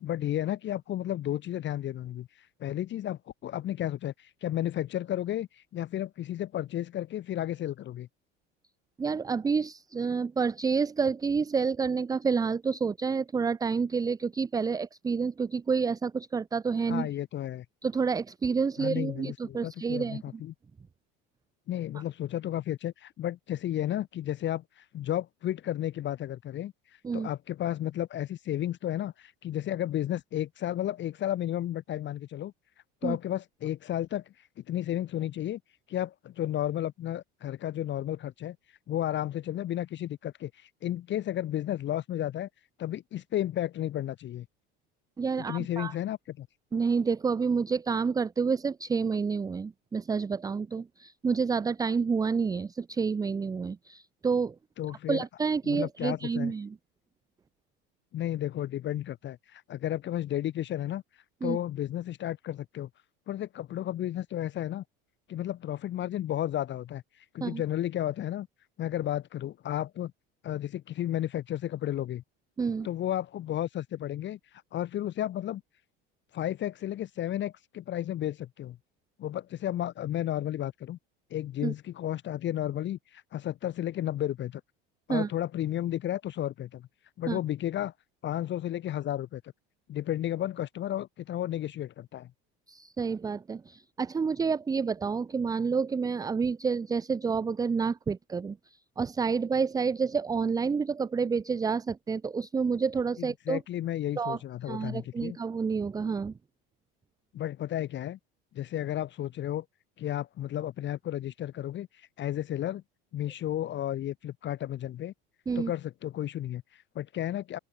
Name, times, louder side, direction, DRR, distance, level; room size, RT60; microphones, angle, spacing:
voice 1, 0.0-8.1 16.9-17.6 18.8-20.5 21.7-26.7 27.1-32.5 33.0-34.2 34.7-35.6 35.9-38.6 38.9-42.5 42.8-44.5 45.5-46.5 54.8-55.2 55.6-56.5 58.1-61.0 61.4-62.9 63.3-64.8 65.3-68.5 68.8-70.1 70.4-72.2 72.8-75.6 76.3-78.8 79.2-81.0 81.3-84.6 85.1-86.9 87.2-87.9 88.2-89.4 89.9-92.3 103.2-105.4 107.3-108.2 108.5-109.7 110.0-112.8 113.1-115.1 115.6-117.6, left 12 dB, 40° left, 0.8 m, -33 dB
voice 2, 9.0-17.1 17.8-20.4 27.0-27.3 33.0-33.2 45.2-45.9 46.7-54.6 55.1-56.8 61.4-61.6 67.4-67.6 72.6-72.9 81.6-81.7 85.1-85.3 87.3-87.4 92.7-103.6 104.2-104.4 104.7-106.3 115.5-115.7, right 5 dB, 15° right, 0.4 m, -29 dB
open air
supercardioid pair, 110°, 30 cm